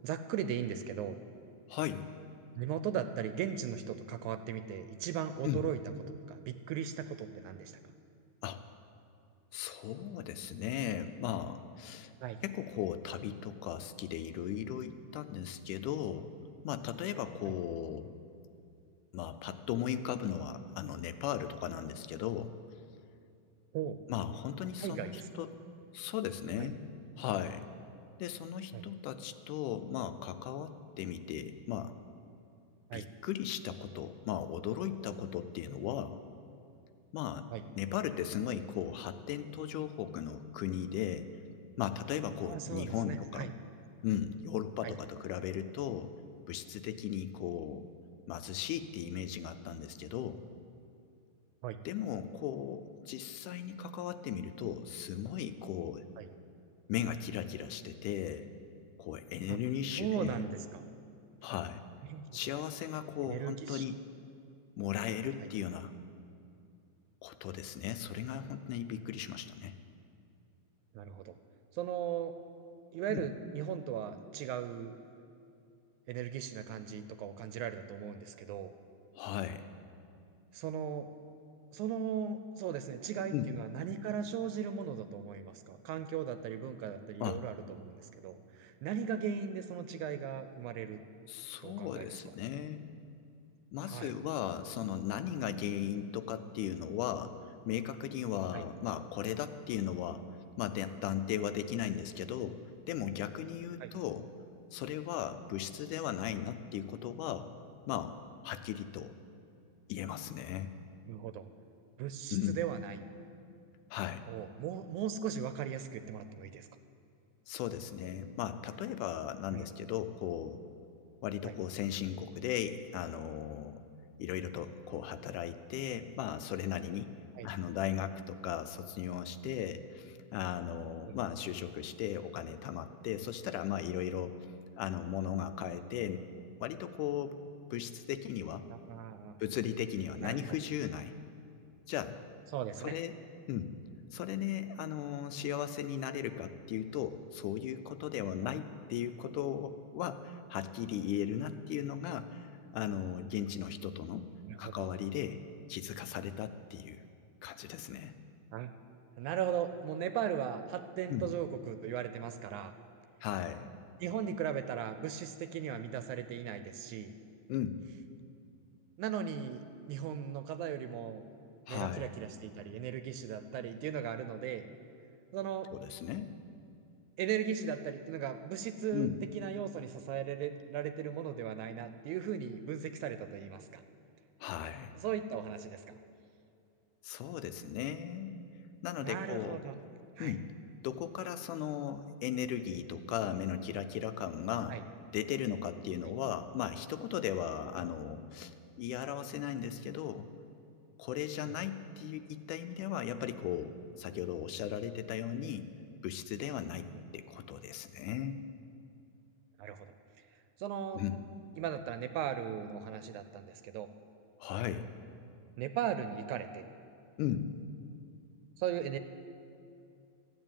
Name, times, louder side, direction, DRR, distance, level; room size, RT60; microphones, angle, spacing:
voice 1, 0.0-1.2 2.6-5.8 6.3-7.7 12.2-12.4 17.5-17.6 23.7-24.0 24.8-25.3 26.6-26.7 28.7-28.8 32.9-33.1 37.5-37.6 42.5-43.5 44.8-44.9 51.6-51.8 56.2-56.3 59.5-59.6 60.0-60.8 62.1-62.4 63.3-63.8 65.4-65.5 70.9-71.4 71.7-72.3 72.9-74.9 76.1-78.7 80.5-81.1 81.7-91.0 91.6-92.1 93.9-94.1 98.5-98.7 103.8-103.9 111.1-111.5 112.0-113.0 114.3-116.7 119.5-119.7 121.4-121.5 127.4-127.5 131.1-131.2 138.7-139.4 140.2-140.6 142.5-143.0 148.4-148.5 154.4-154.9 158.5-158.7 159.2-162.7 164.0-167.2 169.0-171.2 171.7-174.6 175.3-175.7 177.2-179.1 179.3-183.8 184.9-185.9 189.0-189.7 190.2-190.4 194.7-194.8 201.5-201.6 206.9-207.0 209.6-210.0 210.6-211.0 211.6-213.9 215.6-216.7 218.6-219.0, right 9 dB, 80° right, 10 dB, 1.9 m, -38 dB
voice 2, 1.7-2.1 5.4-5.6 8.4-8.6 9.5-12.1 12.4-16.3 16.6-18.1 19.1-22.5 24.1-25.5 25.9-26.8 27.2-27.6 28.2-32.0 32.9-36.2 37.1-37.5 37.7-41.3 41.8-43.5 44.0-46.1 46.5-47.9 48.3-50.4 51.9-56.0 56.9-58.5 59.0-60.4 61.4-61.8 62.3-64.0 64.8-65.9 67.2-69.7 73.1-73.3 79.2-79.6 83.3-83.5 87.2-87.4 91.3-92.9 93.7-97.3 97.7-100.2 100.6-102.6 102.9-104.3 104.7-107.5 107.9-108.2 108.4-109.1 109.9-110.7 112.3-112.6 113.9-114.2 117.5-120.6 121.2-123.8 124.2-127.1 127.4-134.4 134.8-136.3 136.6-137.4 137.7-138.7 139.4-141.1 141.9-142.2 142.8-143.1 143.5-143.7 144.1-152.5 152.7-154.3 154.6-155.4 155.7-157.0 157.4-158.1 161.1-161.3 163.2-163.7 167.5-167.8 171.7-172.1 175.7-176.3 178.9-179.2 184.4-184.9 187.0-188.3 188.8-189.6 190.2-190.5 190.8-194.8 195.1-200.3 201.0-205.6 206.0-206.9 207.1-208.4 210.9-211.2 214.4-214.9 217.2-217.5, left 10 dB, 85° left, 10 dB, 2.1 m, -37 dB
14.0 x 8.9 x 8.9 m, 2.4 s
omnidirectional pair, 3.6 m